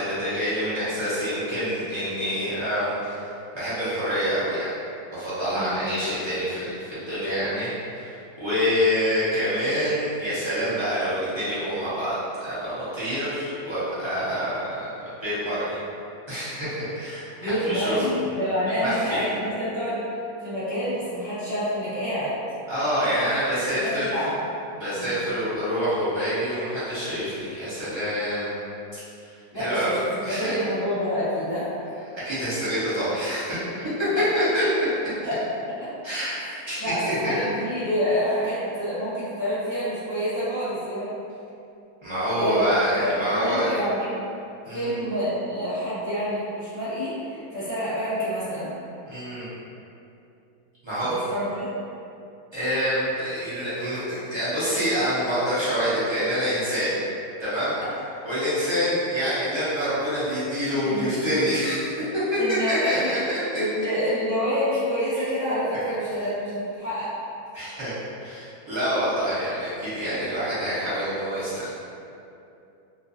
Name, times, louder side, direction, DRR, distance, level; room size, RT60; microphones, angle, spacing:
voice 1, 0.0-4.7 5.1-14.6 14.9-15.8 16.3-18.0 18.8-19.2 22.7-24.2 24.7-28.5 28.9-30.0 30.2-30.6 32.1-34.9 36.0-37.3 42.0-43.7 44.6-44.9 49.1-49.5 50.8-51.1 52.5-57.0 57.4-57.8 58.2-62.0 62.3-63.2 63.5-63.6 67.5-71.7, equal, 50° right, -13 dB, 0.3 m, -26 dB
voice 2, 17.4-20.0 20.4-22.4 23.5-24.5 25.0-25.1 29.5-31.7 34.1-34.2 35.2-35.4 35.8-35.9 36.4-41.1 42.4-42.7 43.0-44.1 44.7-48.7 51.3-51.7 60.8-61.1 62.4-62.9 63.5-67.1, equal, 25° left, -13 dB, 1.0 m, -27 dB
2.5 x 2.4 x 2.5 m, 2.7 s
omnidirectional pair, 1.6 m